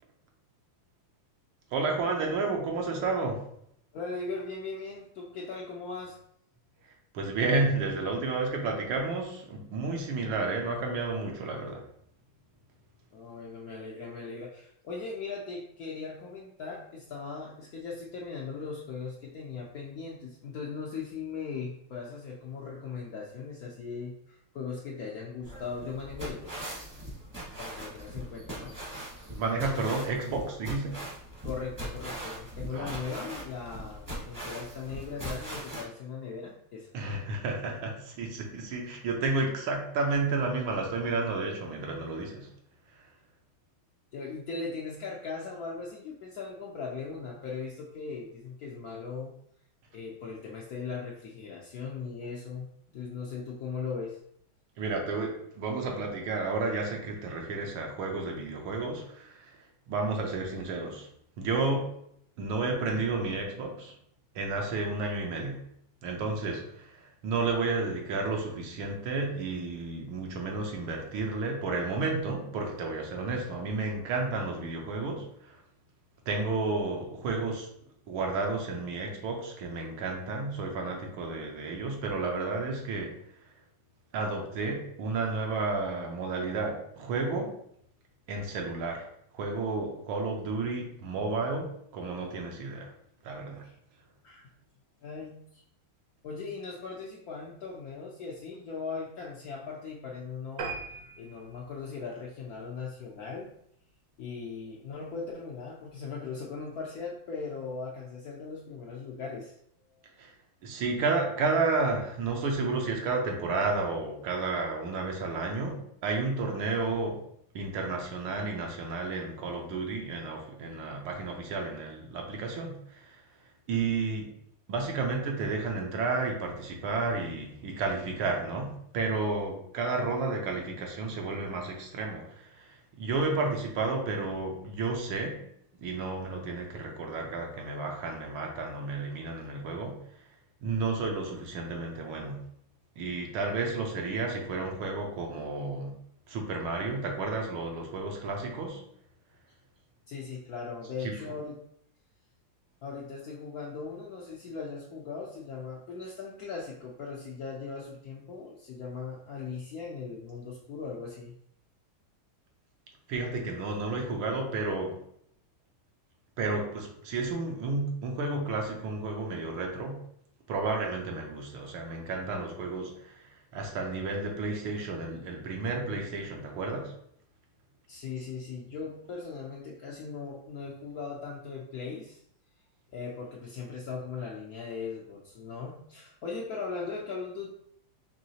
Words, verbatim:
Hola Juan, de nuevo, ¿cómo has estado? Hola, Leiber, bien, bien, bien. ¿Tú qué tal? ¿Cómo vas? Pues bien, desde la última vez que platicamos, muy similar, ¿eh? No ha cambiado mucho, la verdad. Ah, bueno, me alegra, me alegra. Oye, mira, te quería comentar, estaba, es que ya estoy terminando los juegos que tenía pendientes, entonces no sé si me puedas hacer como recomendaciones, así juegos que te hayan gustado. Yo manejo Xbox, para que lo tengas en cuenta, ¿no? Manejas, perdón, Xbox, dijiste. Correcto, correcto. Tengo la nueva, la consola esta negra grande que parece una nevera, esa. Sí, sí, sí. Yo tengo exactamente la misma, la estoy mirando de hecho mientras me lo dices. ¿Y te le tienes carcasa o algo así? Yo pensaba en comprarle una, pero he visto que dicen que es malo eh, por el tema este de la refrigeración y eso. Entonces no sé tú cómo lo ves. Mira, te voy- vamos a platicar. Ahora ya sé que te refieres a juegos de videojuegos. Vamos a ser sinceros. Yo no he prendido mi Xbox en hace un año y medio. Entonces, no le voy a dedicar lo suficiente y mucho menos invertirle por el momento, porque te voy a ser honesto, a mí me encantan los videojuegos. Tengo juegos guardados en mi Xbox que me encantan, soy fanático de, de ellos, pero la verdad es que adopté una nueva modalidad. Juego en celular. Juego Call of Duty Mobile como no tienes idea, la verdad. Ay. Oye, ¿y no has participado en torneos y así? Yo alcancé a participar en uno, y no me acuerdo si era regional o nacional, y no lo pude terminar porque se me cruzó con un parcial, pero alcancé a ser de los primeros lugares. Sí, cada, cada, no estoy seguro si es cada temporada o cada una vez al año, hay un torneo internacional y nacional en Call of Duty en la, of- en la página oficial, en el- la aplicación. Y básicamente te dejan entrar y participar y, y calificar, ¿no? Pero cada ronda de calificación se vuelve más extremo. Yo he participado, pero yo sé, y no me lo tienen que recordar cada que me bajan, me matan o me eliminan en el juego, no soy lo suficientemente bueno. Y tal vez lo sería si fuera un juego como Super Mario, ¿te acuerdas lo- los juegos clásicos? Sí, sí, claro. De Si fu- hecho, ahorita estoy jugando uno, no sé si lo hayas jugado, se llama, pues no es tan clásico, pero sí ya lleva su tiempo, se llama Alicia en el mundo oscuro, algo así. Fíjate que no, no lo he jugado, pero, pero pues si es un, un- un juego clásico, un juego medio retro, probablemente me guste. O sea, me encantan los juegos hasta el nivel de PlayStation, el, el primer PlayStation, ¿te acuerdas? Sí, sí, sí, yo personalmente casi no, no he jugado tanto de Plays, eh, porque pues siempre he estado como en la línea de Xbox, ¿no? Oye, pero hablando de Call of Duty,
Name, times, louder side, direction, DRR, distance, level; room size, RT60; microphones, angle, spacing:
voice 1, 1.7-3.4 7.1-11.8 29.3-31.0 32.7-33.0 36.9-42.5 43.0-43.1 54.8-59.6 59.9-61.1 61.4-61.9 62.4-63.9 64.3-65.6 66.0-75.6 76.3-77.7 78.1-83.2 84.1-87.5 88.3-89.1 89.3-92.9 93.2-93.6 110.2-110.3 110.6-117.2 117.5-123.2 123.7-124.3 124.7-135.4 135.8-140.0 140.6-142.4 143.0-146.0 146.3-148.8 151.0-151.2 163.1-165.0 166.4-170.0 170.5-176.9, right 3 dB, 80° right, 1 dB, 1.6 m, -32 dB
voice 2, 3.9-6.2 13.1-26.7 27.6-28.8 31.4-36.9 44.1-49.3 49.9-54.2 93.6-93.7 94.2-94.5 95.0-95.6 96.2-100.7 101.2-103.5 104.2-109.5 150.1-151.6 152.8-161.4 177.9-182.2 182.9-187.5, left 5 dB, 85° left, -3 dB, 0.8 m, -39 dB
sound 1, 25.4-35.8, right 1 dB, 20° right, 0.5 m, -41 dB
sound 2, 100.6-103.3 103.8-104.0 104.4-104.5 104.8-104.9 105.2-105.3, right 4 dB, 60° right, 1.0 m, -41 dB
4.7 x 3.1 x 2.8 m, 0.71 s
omnidirectional pair, 2.2 m